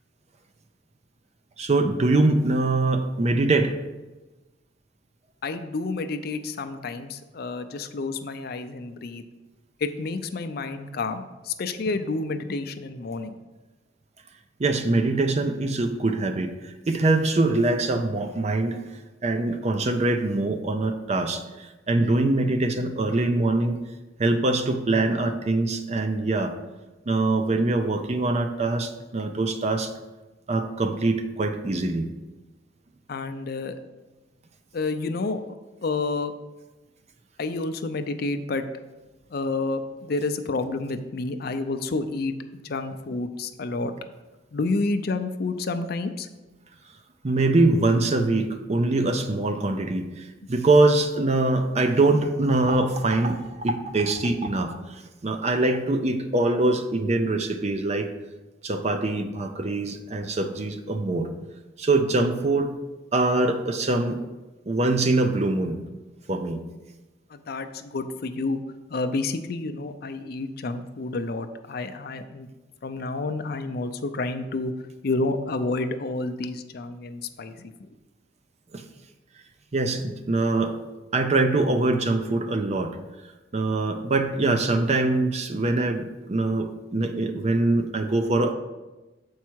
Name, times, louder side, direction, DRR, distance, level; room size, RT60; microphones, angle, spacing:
voice 1, 1.6-3.7 14.6-18.8 19.2-23.8 24.2-26.5 27.1-29.9 30.5-32.1 47.2-58.1 58.6-61.3 61.8-62.7 63.1-64.2 64.7-65.8 66.3-66.6 78.7-78.8 79.7-80.7 81.1-83.0 83.5-88.5, right 2 dB, 35° right, 7 dB, 0.5 m, -23 dB
voice 2, 5.4-9.2 9.8-13.3 33.1-33.8 34.7-35.5 35.8-36.3 37.4-38.6 39.3-43.9 44.5-46.3 67.3-68.6 68.9-72.5 72.8-74.7 75.0-77.9, left 3 dB, 55° left, 9 dB, 0.5 m, -29 dB
7.3 x 4.6 x 4.5 m, 1.1 s
head